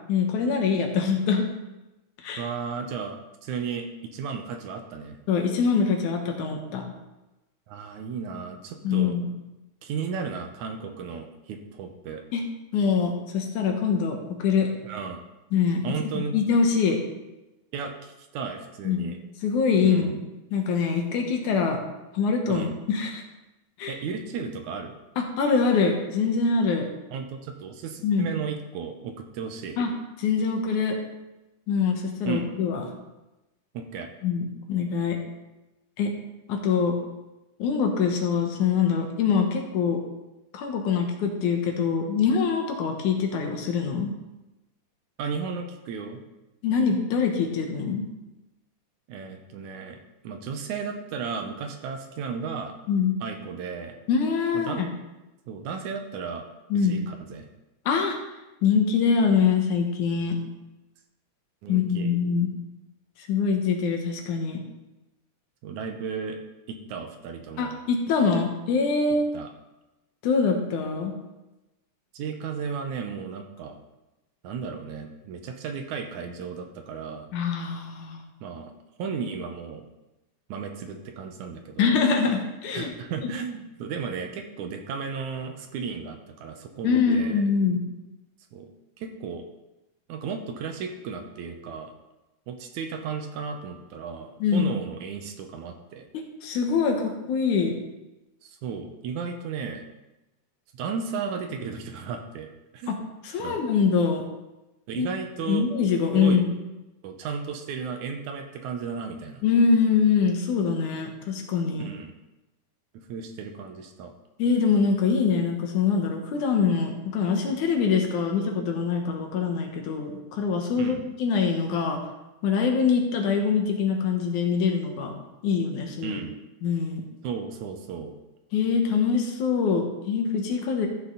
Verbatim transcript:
うん、これならいいやって思った。わあ、じゃあ、普通にいちまんの価値はあったね。そう、いちまんの価値はあったと思った。ああ、いいな。ちょっとうん。気になるな、韓国のヒップホップ。もう、そしたら今度送る。うん。あ、うん、ぜ本当に。いひ聞いてほしい。や、聞きたい、普通うん、に。すごいいいもん。うん。なんかね、一回聞いたらハマると思う。うん。え、YouTube とかある？あ、あるある。全然ある。本当ちょっとおすすめうん。のいっこ送ってほしい。あ、全然送る。もう、そしたら送うん。るわ。OK。うん、お願い。え、あと、音楽さ、そのなんだろう、今結構、韓国の聞くっていうけど、日本のとかは聞いてたりはするの？あ、日本の聞くよ。何、誰聞いてるの？えーっとね、まあ、女性だったら昔から好きなのがうん。愛子で、うまあ、だ、ーん。そう男性だったらうん。藤井風あ、人気だよね、最近。う人気。ん。すごい出てる、確かに。そうライブ行ったわ、二人とも。あ、行ったの？えー、行った。どうだった？藤井風はね、もうなんか、なんだろうね、めちゃくちゃでかい会場だったから、あまあ、本人はもう豆粒って感じなんだけど、そうでもね、結構デカめのスクリーンがあったから、そこうんうで、んそう、結構、なんかもっとクラシックなっていうか、落ち着いた感じかなと思ったら、うん。うん。炎の演出とかもあって、すごいかっこいい。そう、意外とね、ダンサーが出てくる時とかがあって、あ、そそう、うなんだ。意え、外とイメージが、うすごいん。ちゃんとしてるな、エンタメって感じだな、みたいな。うんうんうん、そうだね。確かに。うん。工夫してる感じした。えー、でもなんかいいね。なんかそのなんだろう。普段の、わかんない、私もテレビでしか見たことがないからわからないけど、からは想像でうん。きないのが、まあ、ライブに行った醍醐味的な感じで見れるのがいいよね、すごい。うん。うん。そうそうそう。えー、楽しそう。えー、藤井風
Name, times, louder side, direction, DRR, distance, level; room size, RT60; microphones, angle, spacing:
voice 1, 0.1-1.5 2.2-2.4 5.3-6.8 8.8-9.3 12.3-12.4 12.7-14.7 15.5-17.0 18.8-19.1 19.4-20.2 20.5-21.8 22.1-23.2 23.8-24.0 25.2-26.9 28.0-28.3 29.8-29.9 30.2-31.0 31.7-32.9 34.2-35.2 36.0-36.1 36.5-37.0 37.6-40.0 40.5-44.1 46.6-48.0 52.9-53.1 54.1-54.9 56.7-57.0 57.9-58.2 58.6-60.4 61.7-62.5 63.3-64.6 67.6-69.3 70.2-71.1 77.3-78.2 81.8-82.9 83.2-83.3 86.8-87.8 94.4-94.7 96.1-97.8 102.9-103.0 103.2-104.2 105.0-105.1 105.5-106.4 109.4-111.9 114.4-122.0 122.4-125.1 125.4-126.2 126.6-127.0 128.5-130.9, left 5 dB, 70° left, 3 dB, 2.6 m, -24 dB
voice 2, 2.4-5.2 7.7-9.2 9.8-12.2 14.8-15.2 15.8-16.4 17.7-19.2 19.8-20.1 22.5-22.8 23.9-25.0 27.1-29.8 32.3-32.5 33.7-34.1 45.2-46.2 49.1-50.0 50.2-52.7 53.2-54.0 54.5-54.9 55.5-56.5 56.7-57.5 61.6-62.1 65.6-66.4 66.7-67.7 69.3-69.5 72.1-73.8 74.4-77.3 78.4-78.7 79.0-79.9 80.5-82.0 82.7-87.5 88.5-88.7 89.0-89.4 90.1-91.9 92.5-96.1 98.4-99.8 100.7-102.5 102.7-103.0 103.4-103.6 104.9-105.7 106.1-106.4 107.0-109.4 111.8-112.1 113.1-114.1 120.8-121.1 126.0-126.3 127.2-128.1, right 6 dB, 75° right, 5 dB, 2.2 m, -34 dB
14.0 x 6.2 x 4.0 m, 1.0 s
omnidirectional pair, 3.7 m